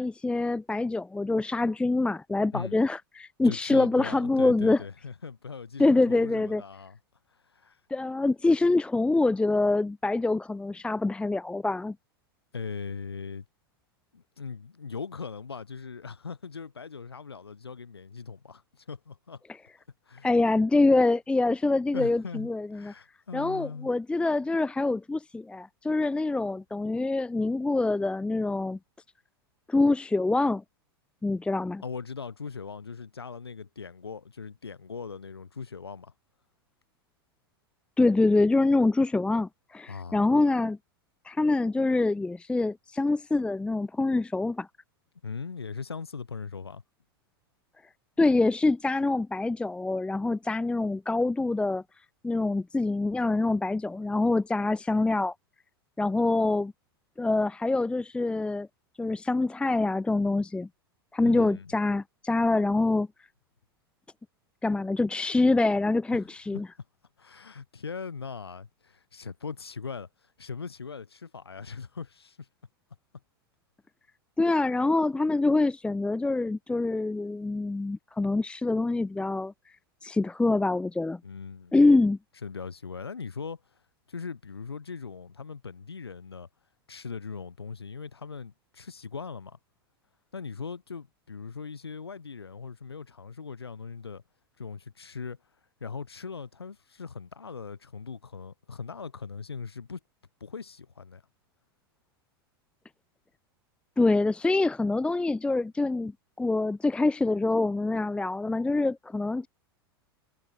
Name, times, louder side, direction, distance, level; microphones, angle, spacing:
voice 1, 0.0-4.8 5.8-6.6 7.9-12.0 20.2-22.9 23.3-28.8 29.7-30.6 31.2-31.8 38.0-40.8 41.2-44.7 48.2-51.8 52.2-55.3 56.0-56.7 57.2-58.7 59.0-60.7 61.1-63.1 64.6-66.7 74.4-79.5 80.0-81.2 81.7-82.2 104.0-106.1 106.4-109.5, left 2 dB, 10° left, 0.6 m, -25 dB
voice 2, 3.4-7.0 7.3-7.8 12.5-13.4 14.1-19.4 20.1-20.3 21.9-23.9 31.8-36.1 39.9-40.2 45.2-46.8 61.2-61.7 66.1-66.6 67.2-72.5 81.2-81.7 82.4-83.6 84.1-86.5 86.9-89.6 90.3-94.2 94.6-95.4 95.8-100.0 100.4-101.2, left 5 dB, 90° left, 3.7 m, -40 dB
hypercardioid pair, 95°, 13 cm